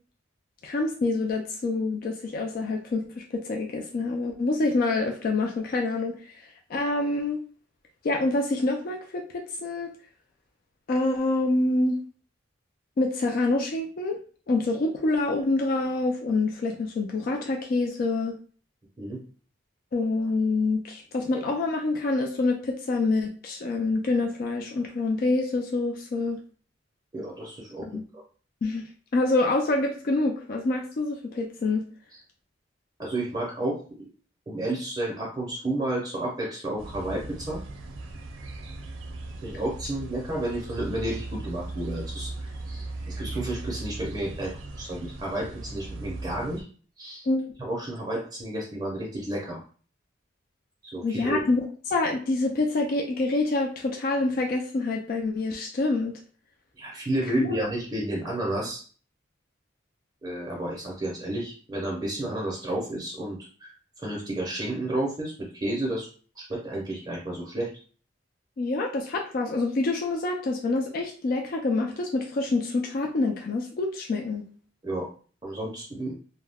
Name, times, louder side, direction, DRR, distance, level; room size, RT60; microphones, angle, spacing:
voice 1, 0.6-6.2 6.7-7.4 8.0-9.9 10.9-12.0 13.0-14.2 14.5-18.4 19.9-26.4 27.8-28.0 28.6-28.8 29.1-31.8 47.3-47.4 51.0-51.6 51.9-56.2 57.4-57.6 68.6-74.4, left 2 dB, 50° left, 2 dB, 0.3 m, -26 dB
voice 2, 27.1-27.9 28.1-28.2 32.1-32.2 33.0-34.1 34.5-37.6 39.4-46.6 47.0-47.3 47.6-49.6 50.8-51.4 56.8-58.8 60.2-66.1 66.4-67.7 74.8-75.1 75.4-76.1, right 1 dB, 20° right, -3 dB, 0.6 m, -31 dB
sound 1, 36.8-46.6, right 2 dB, 85° right, 0.5 m, -38 dB
2.2 x 2.1 x 3.3 m, 0.42 s
head